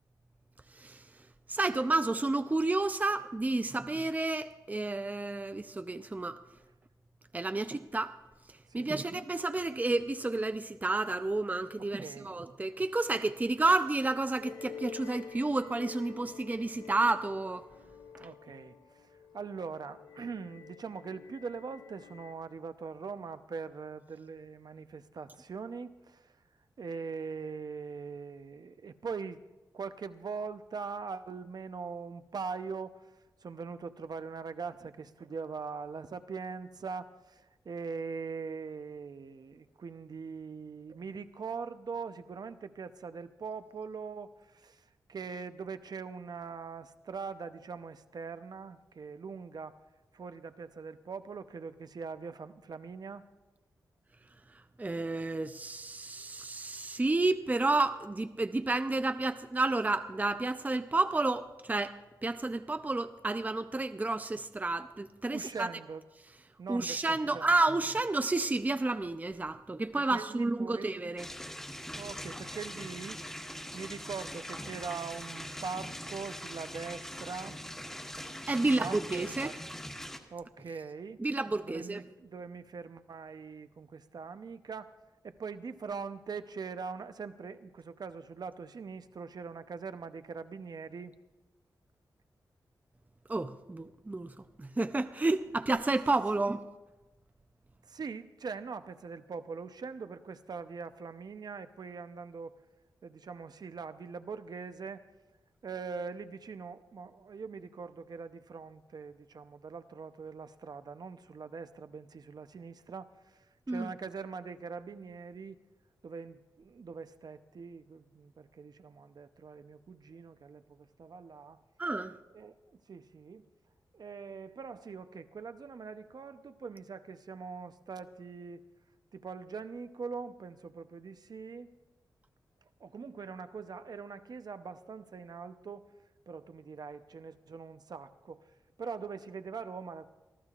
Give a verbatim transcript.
Sai Tommaso, sono curiosa di sapere, eh, visto che insomma è la mia città, mi Sì. piacerebbe sapere che, visto che l'hai visitata a Roma anche diverse volte, che cos'è che ti ricordi, la cosa che ti è piaciuta di più e quali sono i posti che hai visitato? Ok, allora, diciamo che il più delle volte sono arrivato a Roma per delle manifestazioni e, e poi qualche volta, almeno un paio, sono venuto a trovare una ragazza che studiava alla Sapienza e quindi mi ricordo sicuramente Piazza del Popolo che- dove c'è una strada, diciamo, esterna che è lunga fuori da Piazza del Popolo, credo che sia via Fam- Flaminia. Eh, sì, però dip- dipende da Piazza... Allora, da Piazza del Popolo, cioè Piazza del Popolo arrivano tre grosse strade, tre strade Uscendo, non verso uscendo... Ah, Fiesole. uscendo, sì, sì, via Flaminia, esatto, che poi va Perché sul lì poi, Lungotevere. ok, perché lì mi ricordo che c'era un parco sulla destra, È Villa no? Borghese. Ok, Villa dove Borghese. mi, dove mi fermai con questa amica e poi di fronte c'era una, sempre in questo caso sul lato sinistro, c'era una caserma dei carabinieri. Oh, boh, non lo so. A Piazza del Popolo? Sì, cioè no a Piazza del Popolo, uscendo per questa via Flaminia e poi andando, eh, diciamo sì, là a Villa Borghese, eh, lì vicino, ma io mi ricordo che era di fronte, diciamo, dall'altro lato della strada, non sulla destra, bensì sulla sinistra, c'era una Mm. caserma dei carabinieri dove, dove stetti, perché diciamo andai a trovare mio cugino che all'epoca stava là. Ah, Eh, sì, sì. Eh, però sì, ok, quella zona me la ricordo, poi mi sa che siamo stati tipo al Gianicolo, penso proprio di sì, o comunque era una cosa, era una chiesa abbastanza in alto, però tu mi dirai ce ne sono un sacco, però dove si vedeva Roma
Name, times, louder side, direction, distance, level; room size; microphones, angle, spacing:
voice 1, 0.7-1.0 1.5-6.4 7.3-8.1 8.5-17.6 18.1-18.3 54.8-62.0 62.2-65.7 66.7-71.3 78.5-79.5 81.2-82.0 93.3-96.6 113.7-113.9 121.8-122.1, right 2 dB, 20° right, 0.5 m, -31 dB
voice 2, 8.7-9.1 11.8-12.3 18.2-19.1 19.3-26.3 26.8-29.4 29.7-33.0 33.4-49.8 50.1-53.2 65.3-66.0 66.6-67.5 70.0-71.0 71.9-73.2 73.7-77.6 78.6-79.6 80.3-81.2 81.6-84.9 85.2-91.1 96.3-96.4 97.8-102.5 103.0-105.1 105.6-115.6 116.0-121.6 122.3-123.5 123.9-128.6 129.1-131.7 132.8-135.9 136.3-138.4 138.8-140.1, right 5 dB, 60° right, 0.7 m, -42 dB
sound 1, 14.4-22.3, left 7 dB, 85° left, 0.9 m, -49 dB
sound 2, 71.2-80.2, equal, 5° left, 1.5 m, -42 dB
25.0 x 14.0 x 2.5 m
cardioid pair, 60°, 8 cm